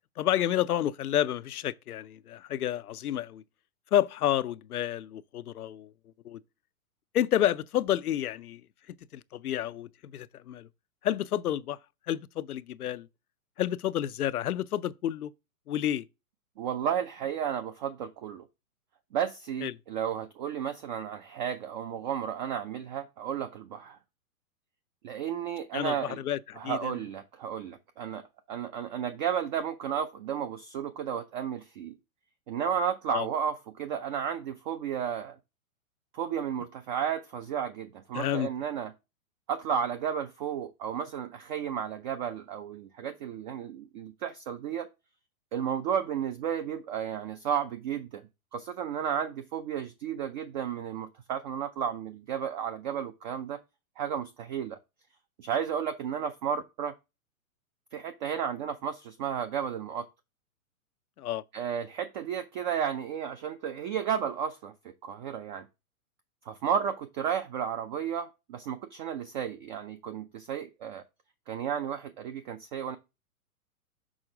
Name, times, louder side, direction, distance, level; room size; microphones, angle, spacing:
voice 1, 0.2-3.4 3.9-5.9 6.2-6.4 7.1-8.6 9.1-10.7 11.0-11.8 12.1-13.1 13.6-15.3 15.7-16.1 19.6-19.7 25.7-26.9 33.1-33.3 38.1-38.5 61.2-61.4, left 11 dB, 85° left, 0.6 m, -30 dB
voice 2, 16.6-18.4 19.1-24.0 25.0-26.2 26.6-28.2 28.5-32.0 32.5-35.4 36.1-38.9 39.5-44.9 45.5-48.2 48.5-53.6 54.0-54.8 55.4-56.9 57.9-60.1 61.5-65.7 66.5-71.0 71.5-73.0, right 8 dB, 35° right, 0.5 m, -33 dB
6.3 x 4.3 x 4.9 m
hypercardioid pair, 125°, 43 cm